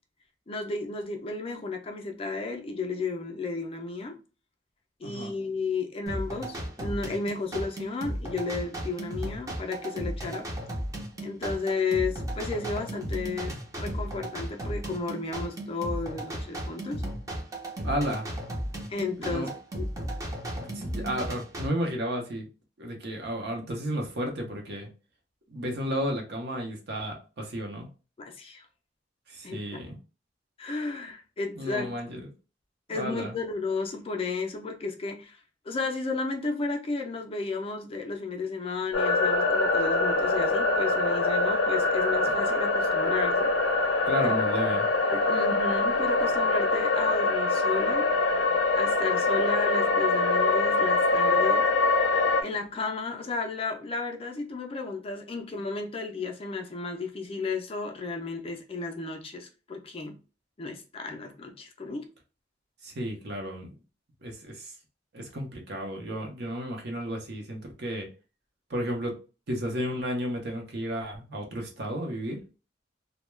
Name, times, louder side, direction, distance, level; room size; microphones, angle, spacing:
voice 1, 0.5-4.2 5.0-10.5 11.2-17.0 18.9-19.5 19.7-19.9 28.2-28.7 29.4-29.9 30.6-32.2 32.9-43.5 44.2-44.4 45.1-48.1 48.7-51.7 52.4-60.2 60.6-62.1, left 3 dB, 30° left, 0.4 m, -33 dB
voice 2, 5.0-5.3 17.8-18.3 19.2-19.5 20.5-22.5 22.8-24.9 25.5-27.9 29.3-30.0 31.5-32.3 32.9-33.3 44.1-44.9 62.8-63.7 64.2-64.7 65.1-68.1 68.7-69.1 69.5-72.4, equal, 60° right, 0.7 m, -33 dB
sound 1, 6.1-21.7, right 1 dB, 20° right, 0.5 m, -35 dB
sound 2, 38.9-52.4, left 3 dB, 90° left, 0.5 m, -24 dB
2.2 x 2.1 x 3.1 m
head